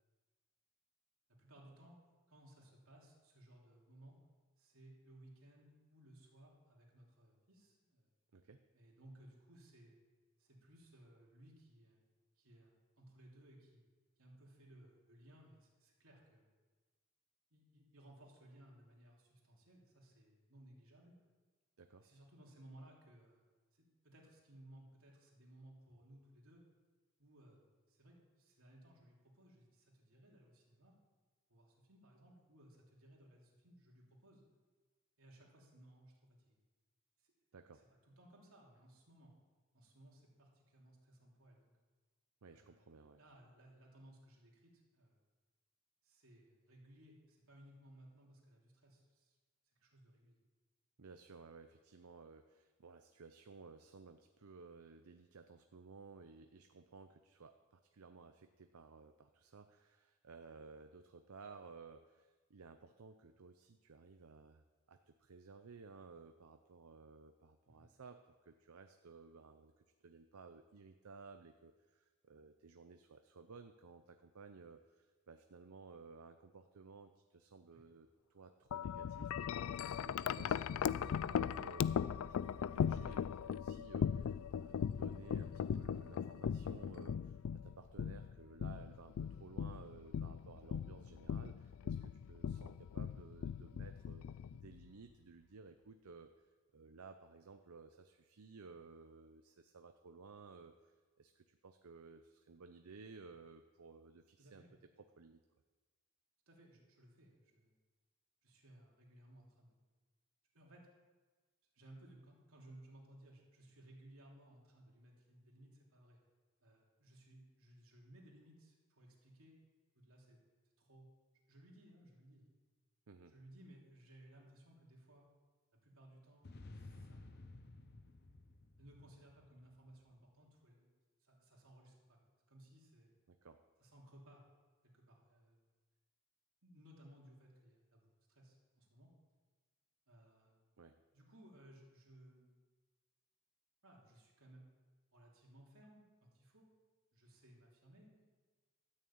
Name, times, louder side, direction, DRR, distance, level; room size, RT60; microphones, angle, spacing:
voice 1, 1.3-2.0 2.3-4.2 4.6-8.1 8.7-9.9 10.4-12.0 12.4-13.8 14.2-16.5 17.5-21.1 22.0-23.4 23.7-26.6 27.2-30.9 31.5-34.4 35.2-36.6 37.2-37.3 38.0-39.3 39.7-41.7 42.5-42.9 43.2-45.2 46.0-49.4 49.8-50.4 67.7-67.9 77.7-77.8 104.4-104.7 106.5-107.8 108.4-109.8 110.5-110.9 111.7-116.2 116.6-119.5 119.9-120.4 120.8-122.5 123.3-125.2 125.7-127.5 128.8-130.9 131.2-132.2 132.5-133.1 133.8-134.4 134.8-135.6 136.6-139.1 140.1-140.7 141.1-142.5 143.8-144.7 145.1-146.7 147.1-148.3, right 1 dB, 75° right, -2 dB, 3.1 m, -61 dB
voice 2, 21.8-22.1 37.5-37.8 42.4-43.2 51.0-94.3 94.5-96.3 96.7-104.6 105.2-105.4 123.1-123.3 133.3-133.6 140.8-141.0, right 4 dB, 90° right, 7 dB, 0.7 m, -57 dB
Wind chime, 78.7-94.9, left 7 dB, 75° left, 0.3 m, -39 dB
sound 1, 126.4-130.0, left 2 dB, 50° left, 0.8 m, -55 dB
13.0 x 6.6 x 8.6 m, 1.3 s
head